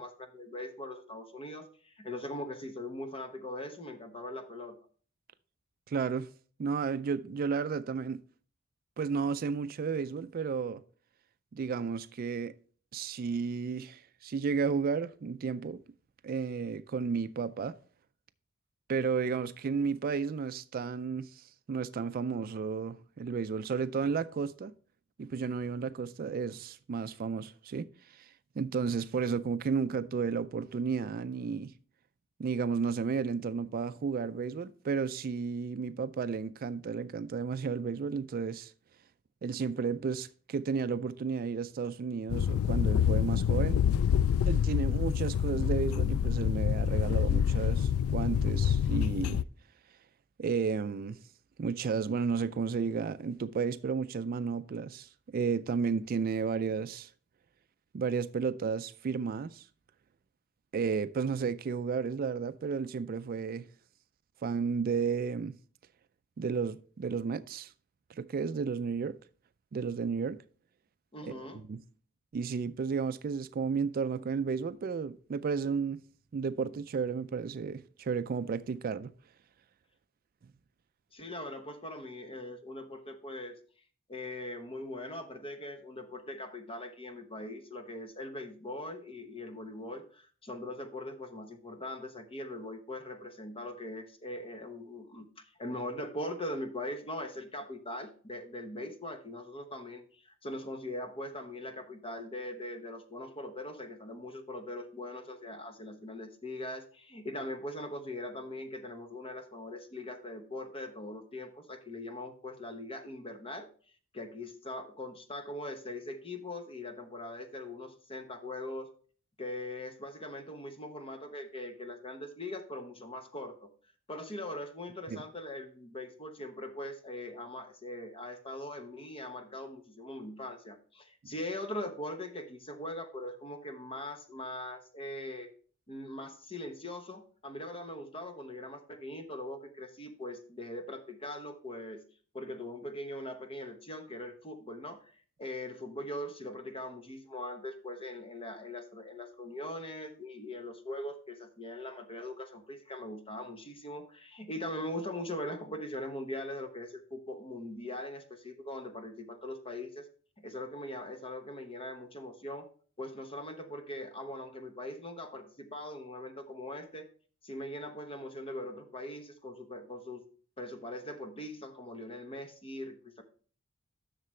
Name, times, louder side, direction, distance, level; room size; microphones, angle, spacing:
voice 1, 0.0-4.8 71.1-71.6 81.1-83.6 84.1-113.7 114.1-118.9 119.4-123.7 124.1-135.5 135.9-142.0 142.3-160.0 160.4-162.7 163.0-167.1 167.4-170.2 170.6-173.2, left 1 dB, 25° left, 1.0 m, -41 dB
voice 2, 5.9-6.3 6.6-8.2 9.0-10.8 11.5-12.5 12.9-15.8 16.2-17.8 18.9-24.7 25.2-27.9 28.1-31.7 32.4-38.7 39.4-43.8 44.5-49.4 50.4-51.2 51.6-57.1 57.9-59.7 60.7-63.7 64.4-65.6 66.4-67.7 68.1-69.2 69.7-70.4 71.2-71.3 71.7-71.8 72.3-76.0 76.3-79.1 125.1-125.2, right 5 dB, 45° right, 0.3 m, -33 dB
sound 1, 42.3-49.4, left 8 dB, 85° left, 0.3 m, -27 dB
11.0 x 6.6 x 3.2 m
head